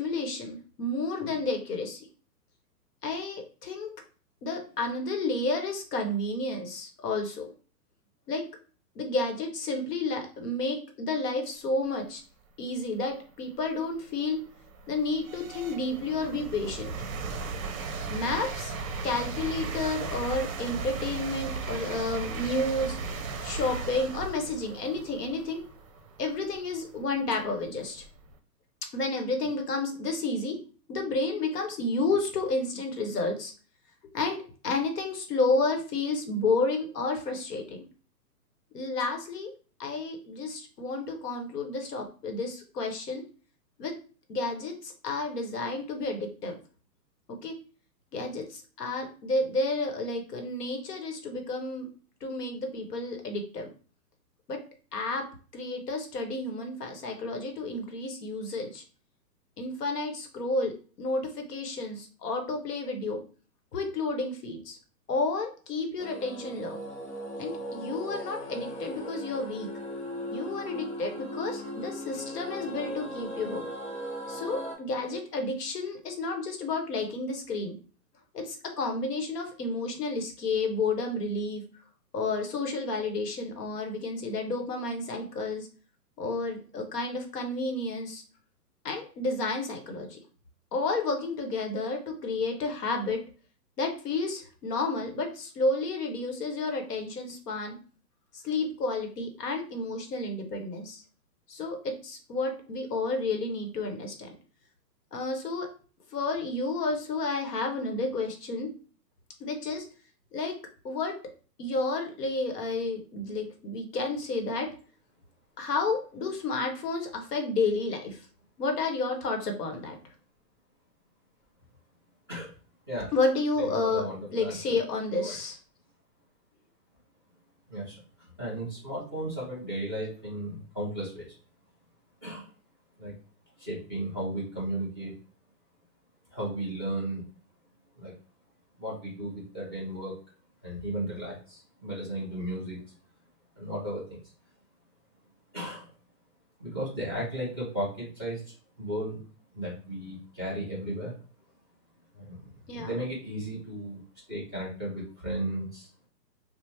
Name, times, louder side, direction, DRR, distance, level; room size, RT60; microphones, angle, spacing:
voice 1, 0.0-2.1 3.0-3.9 4.4-7.5 8.3-8.4 9.0-12.2 12.6-14.4 14.9-16.9 18.1-18.7 19.0-25.6 26.2-28.0 28.9-30.6 30.9-33.5 34.1-37.8 38.7-39.5 39.8-43.2 43.8-43.9 44.3-46.6 47.3-47.5 48.1-51.9 52.2-53.7 54.5-54.6 54.9-55.3 55.5-58.8 59.6-63.2 63.7-64.8 65.1-66.8 67.4-69.7 70.3-73.7 74.3-77.7 78.3-81.6 82.1-85.7 86.2-88.2 88.8-90.2 90.7-93.2 93.8-97.7 98.3-101.0 101.5-104.3 105.1-105.7 106.1-108.7 109.4-109.8 110.3-110.6 110.8-111.2 111.6-114.7 115.6-118.2 118.6-120.0 123.1-124.1 124.3-125.6 152.7-153.0, left 3 dB, 70° left, 4 dB, 1.0 m, -31 dB
sound 1, 12.9-13.0 13.6-28.3, right 4 dB, 55° right, 0.5 m, -37 dB
sound 2, 66.0-74.7, equal, 45° left, 0.9 m, -38 dB
voice 2, 123.6-124.8 125.1-125.4 127.7-131.3 132.2-132.5 133.0-133.1 133.6-135.2 136.3-137.2 138.0-138.1 138.8-140.2 140.6-142.8 143.6-144.2 145.5-145.9 146.6-149.2 149.5-151.1 152.1-154.0 154.3-155.9, right 1 dB, 15° left, -9 dB, 0.5 m, -35 dB
2.8 x 2.0 x 3.1 m, 0.39 s
hypercardioid pair, 165°, 49 cm